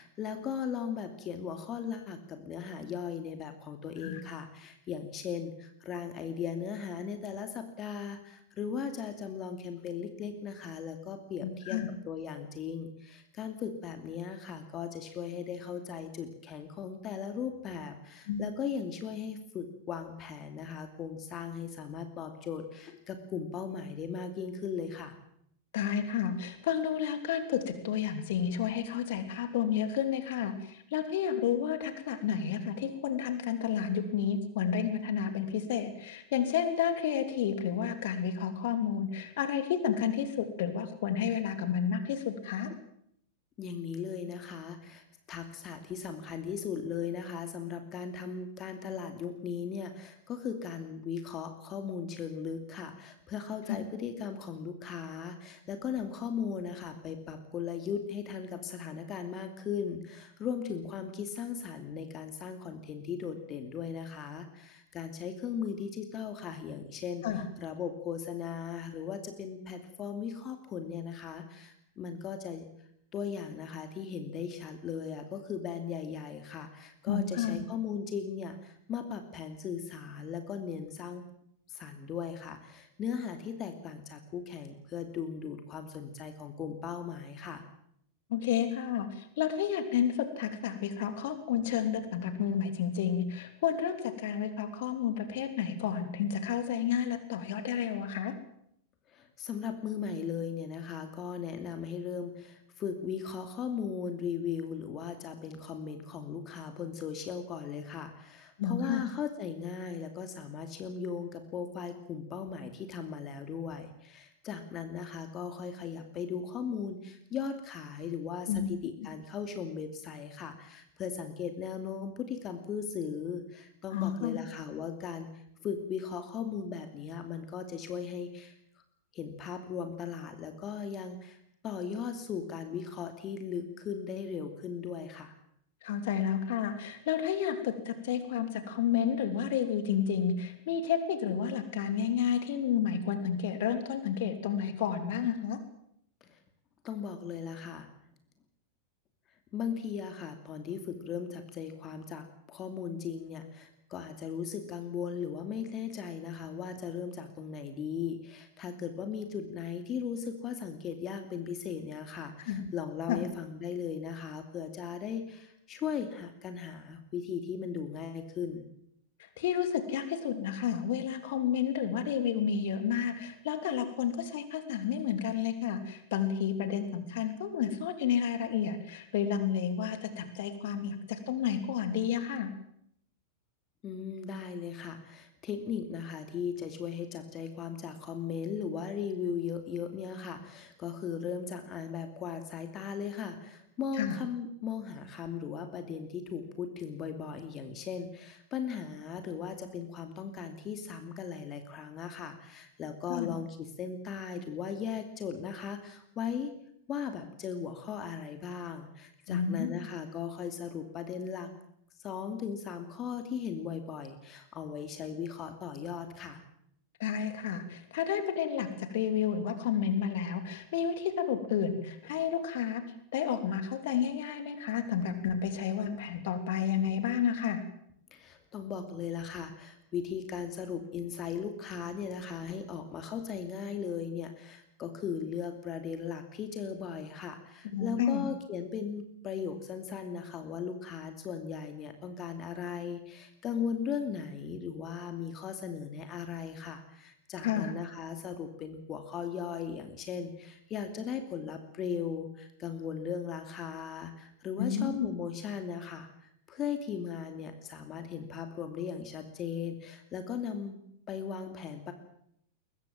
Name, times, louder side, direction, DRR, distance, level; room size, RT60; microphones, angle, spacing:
voice 1, 0.0-11.8 12.0-25.2 43.6-72.7 73.1-81.3 81.7-87.6 99.1-125.3 125.6-128.5 129.1-131.4 131.6-135.3 146.2-146.4 146.8-147.9 149.5-168.6 183.8-206.5 206.9-211.5 212.0-216.4 228.1-260.8 261.1-261.9, left 7 dB, 30° left, 6 dB, 2.6 m, -38 dB
voice 2, 11.4-11.9 18.3-18.5 25.7-42.7 53.7-53.8 67.2-67.5 77.1-77.6 88.3-98.3 108.6-109.1 118.5-118.7 123.9-124.4 135.8-145.6 162.5-162.7 163.1-163.2 169.2-182.5 193.9-194.2 203.1-203.3 209.3-209.8 217.0-222.8 223.1-227.6 237.6-238.2 247.4-247.7 254.6-255.1, left 8 dB, 55° left, 8 dB, 3.0 m, -31 dB
22.5 x 21.0 x 7.5 m, 0.71 s
figure-of-eight pair, 90°, 0 cm